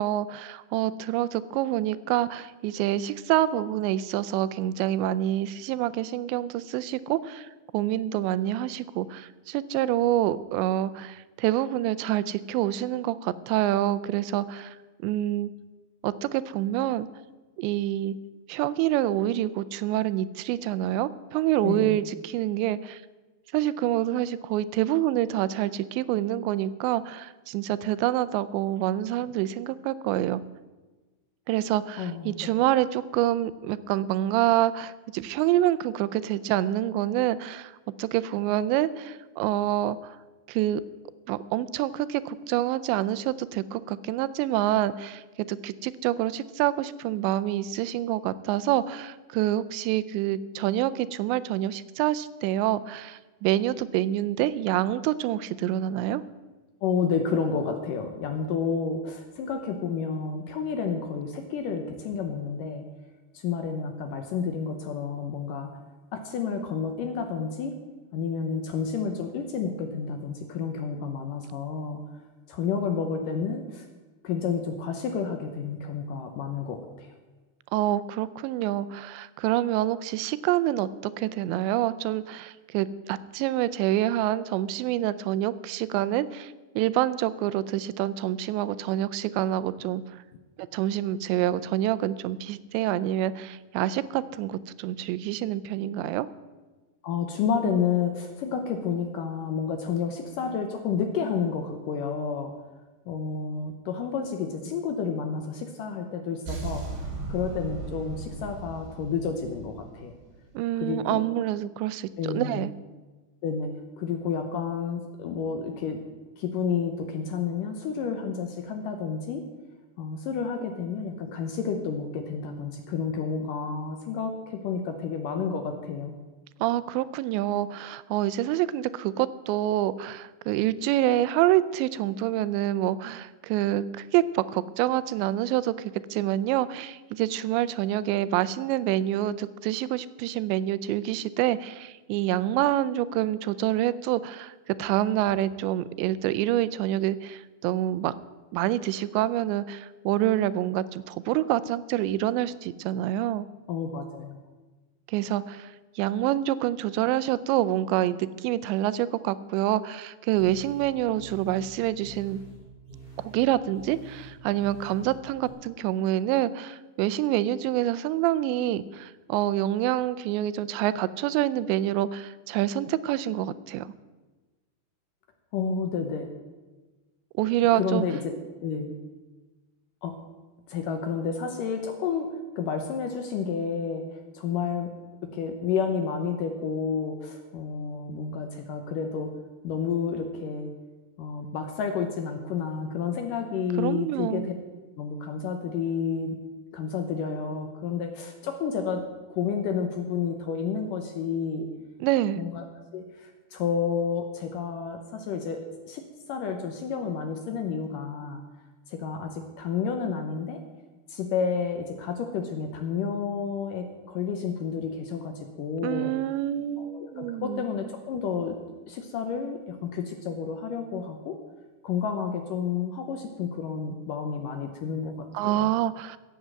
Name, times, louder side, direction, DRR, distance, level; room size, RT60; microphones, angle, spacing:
voice 1, 0.0-14.8 15.0-15.5 16.0-17.1 17.6-18.2 18.5-23.0 23.5-30.4 31.5-40.2 40.5-40.8 41.3-56.2 77.7-90.2 90.6-96.3 110.5-112.7 126.6-148.1 148.5-153.5 155.1-162.4 163.2-173.9 177.4-178.0 193.8-194.5 202.0-202.4 215.8-217.7 225.3-226.2, right 13 dB, 90° right, 16 dB, 2.8 m, -27 dB
voice 2, 21.6-22.0 32.0-32.5 56.8-62.9 63.3-65.7 66.1-67.8 68.1-72.0 72.5-73.9 74.2-77.1 97.0-102.5 103.1-106.8 107.3-110.1 110.8-111.2 112.2-112.7 113.4-116.0 116.4-119.5 120.0-126.2 153.7-154.4 175.5-176.3 177.7-178.3 178.6-178.9 180.0-180.2 180.7-184.9 185.2-189.3 189.6-190.7 191.2-194.5 195.0-196.4 196.7-199.0 199.3-201.7 202.4-202.6 202.9-205.6 205.9-206.0 206.3-208.4 208.9-210.6 211.1-216.1 216.8-218.6 218.9-221.4 221.8-225.7, left 6 dB, 80° left, 5 dB, 1.9 m, -30 dB
sound 1, 106.5-110.5, right 4 dB, 60° right, 4.8 m, -37 dB
sound 2, 160.4-165.5, right 4 dB, 10° left, 4.4 m, -47 dB
15.5 x 8.1 x 7.6 m, 1.2 s
omnidirectional pair, 5.0 m